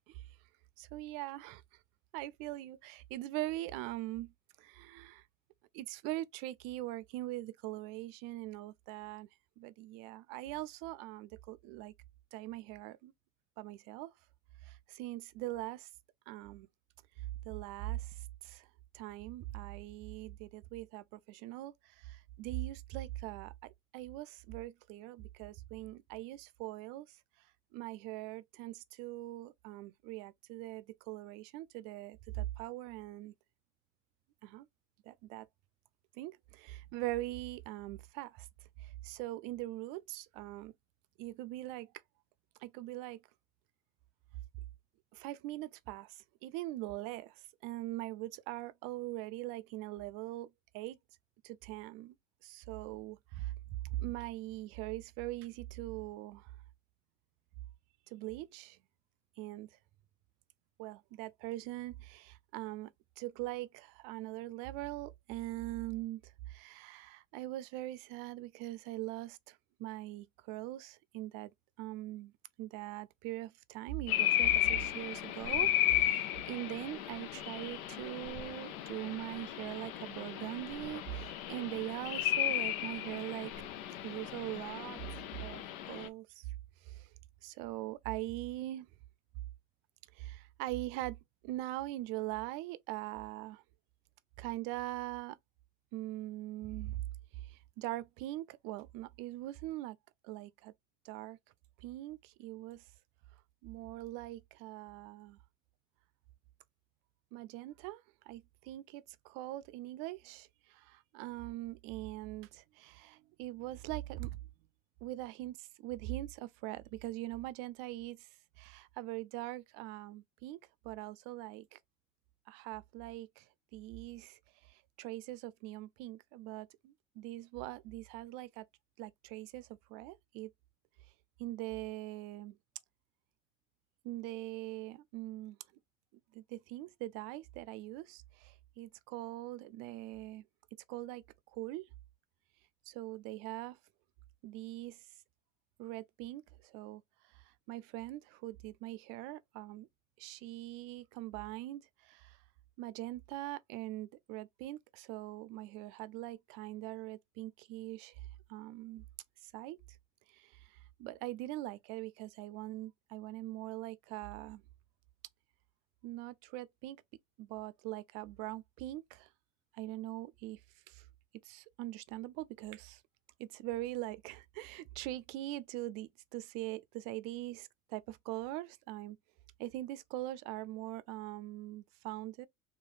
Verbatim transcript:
So yeah, I feel you. It's very um it's very tricky working with the coloration and all of that. But yeah, I also um the col- like dye my hair by myself since the last um the last time I did it with a professional. They used like a, I, I was very clear because when I use foils, my hair tends to um, react to the decoloration, to the to that power and uh-huh, that that thing very um, fast. So in the roots, um, you could be like I could be like five minutes pass, even less, and my roots are already like in a level eight to ten. So my hair is very easy to to bleach, and well, that person um, took like another level, and I was very sad because I lost my curls in that um in that period of time. It was like a six years ago, and then I tried to do my hair like a burgundy, and they also let my hair like lose a lot of curls. So I I had now in July uh kind of um, dark pink. Well, no, it wasn't like like a dark pink. It was more like a magenta. I think it's called in English. Um, and it was like a, with a hints with hints of red because you know magenta is a very dark um, pink, but also like have like these traces of neon pink. But this what this has like a like traces of red. It in the in the um, the, the things the dyes that I use. It's called the it's called like cool. So they have this red pink. So my friend who did my hair, um, she combined magenta and red pink. So my hair had like kind of red pinkish um, side. But I didn't like it because I want I wanted more like a not red pink b- but like a brown pink. I don't know if it's understandable because it's very like tricky to the, to see to say these type of colors. I'm I think these colors are more um founded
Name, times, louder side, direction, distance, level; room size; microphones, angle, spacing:
voice 1, 0.8-1.6 2.1-4.3 4.6-5.2 5.7-9.3 9.6-11.9 12.3-13.1 13.6-14.1 14.6-15.9 16.3-16.7 17.4-18.7 18.9-27.1 27.7-33.3 34.4-34.7 35.1-35.5 36.2-38.5 38.8-40.7 41.2-41.9 42.6-43.2 45.1-47.3 47.6-51.0 51.4-52.2 52.4-53.5 54.0-56.5 58.1-58.8 59.4-59.7 60.8-62.9 63.2-71.5 71.8-72.3 72.6-83.5 84.0-85.0 85.4-86.5 86.9-87.1 87.4-88.9 90.2-91.2 91.4-93.6 94.4-95.4 95.9-97.0 97.5-100.0 100.2-100.7 101.0-101.4 101.8-102.8 103.6-105.4 107.3-114.4 115.0-118.2 118.6-120.6 120.8-121.8 122.5-123.4 123.7-124.4 124.7-128.7 129.0-130.5 131.4-132.6 134.0-135.6 136.3-140.4 140.9-141.2 141.5-141.8 142.9-143.8 144.4-145.0 145.8-147.0 147.7-149.9 150.2-152.4 152.8-158.1 158.5-159.0 159.4-159.8 160.4-164.6 166.0-167.0 167.4-169.3 169.7-170.6 170.9-171.0 171.4-173.0 173.4-179.2 179.6-182.5, right 17 dB, 55° right, 0.5 m, -42 dB
sound 1, 74.1-86.1, left 12 dB, 85° left, 0.5 m, -34 dB
3.2 x 2.3 x 2.3 m
hypercardioid pair, 85°, 42 cm